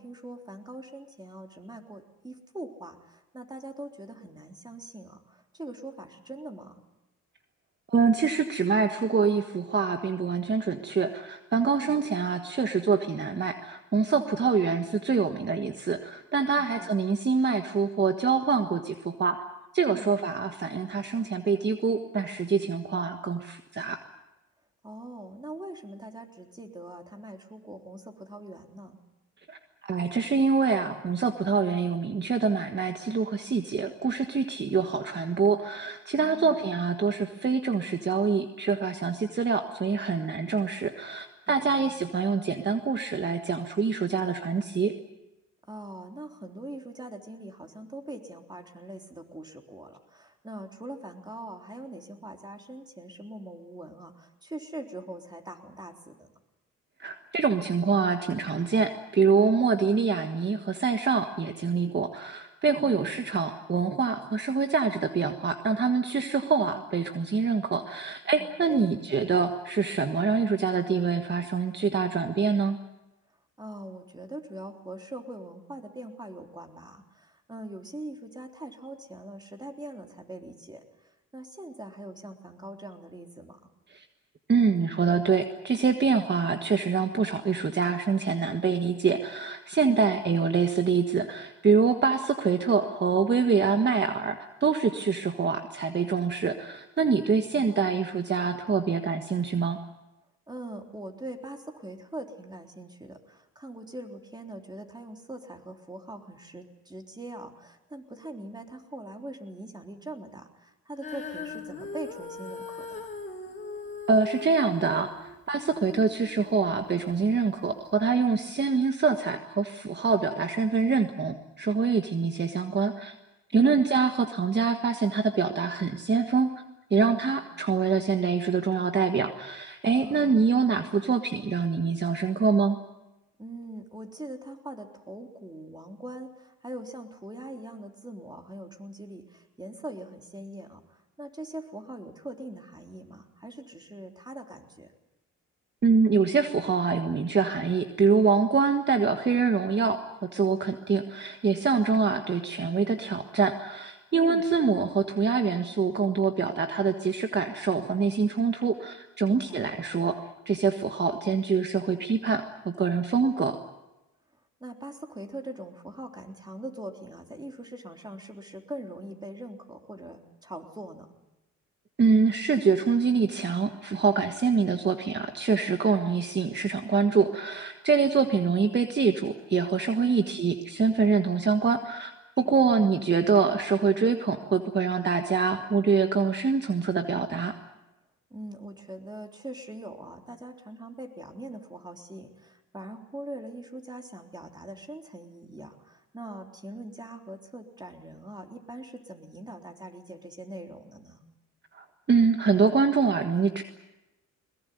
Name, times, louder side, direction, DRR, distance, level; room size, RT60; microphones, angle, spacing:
voice 1, 0.0-6.8 11.7-12.0 16.6-17.0 19.9-20.2 24.8-29.0 36.2-36.7 41.5-41.9 45.7-56.3 62.7-63.0 68.4-69.0 73.6-83.6 89.9-90.2 97.5-98.1 100.5-113.1 123.5-123.8 127.1-127.4 129.9-130.4 133.4-144.9 154.1-154.5 159.2-159.8 164.6-171.1 180.0-180.4 182.4-182.7 188.3-201.2, right 1 dB, 15° right, 4 dB, 3.6 m, -42 dB
voice 2, 7.9-19.4 19.7-24.0 29.5-44.9 57.0-72.8 83.9-84.0 84.5-99.8 114.1-123.1 123.5-126.5 126.9-132.8 145.8-160.2 160.4-163.6 172.0-182.1 182.4-187.5 201.7-203.6, right 5 dB, 35° right, 7 dB, 1.5 m, -25 dB
Female singing, 111.0-117.3 118.0-118.1, left 3 dB, 25° left, 4.8 m, -40 dB
22.0 x 21.5 x 9.4 m, 0.96 s
cardioid pair, 90°, 30 cm